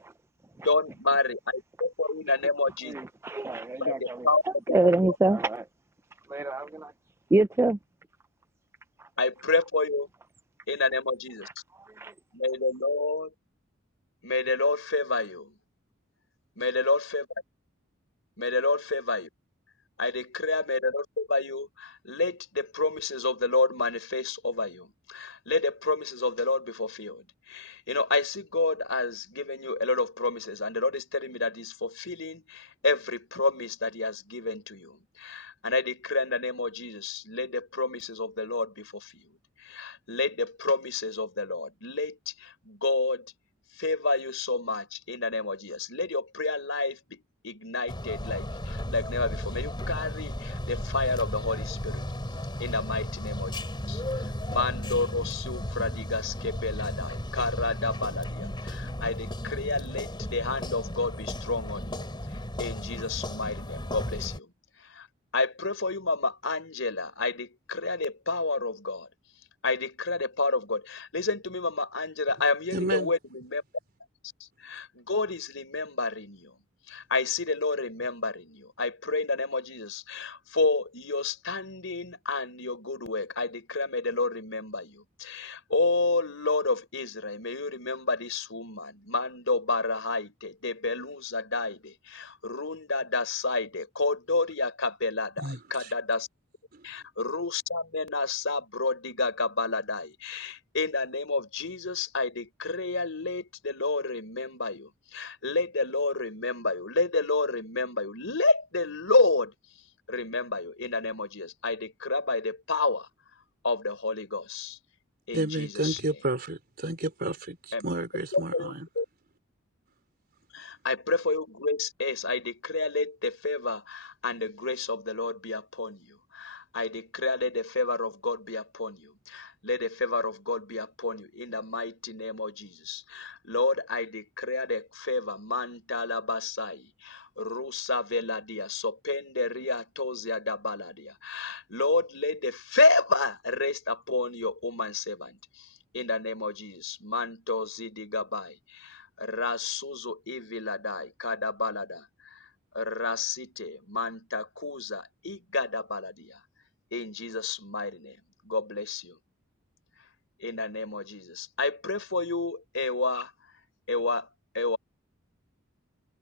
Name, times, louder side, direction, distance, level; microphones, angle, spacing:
voice 1, 0.6-3.0 3.8-4.4 4.9-5.2 9.2-10.1 10.7-11.5 12.3-13.3 14.2-15.5 16.6-17.3 18.4-19.3 20.0-39.3 39.6-43.3 43.8-52.0 52.6-53.5 53.9-54.0 54.5-62.1 62.6-64.5 64.9-65.1 65.3-69.1 69.6-73.6 74.4-76.5 76.9-96.3 96.8-109.5 110.1-113.1 113.6-114.8 115.3-116.0 117.7-117.9 118.3-119.0 120.5-145.7 145.9-152.1 152.7-156.4 156.9-158.2 158.4-159.2 160.4-163.3 163.9-164.3 164.5-164.8, left 3 dB, 70° left, 4.4 m, -29 dB
voice 2, 2.9-4.3 4.7-5.6 6.3-6.9 7.3-7.8 9.0-9.1 11.4-11.5 12.0-12.1, right 2 dB, 15° right, 0.3 m, -25 dB
sound 1, 47.9-64.4, left 1 dB, 25° left, 4.9 m, -35 dB
voice 3, 72.7-73.1 95.4-95.9 96.7-96.8 115.3-118.9, right 2 dB, 50° right, 4.3 m, -31 dB
head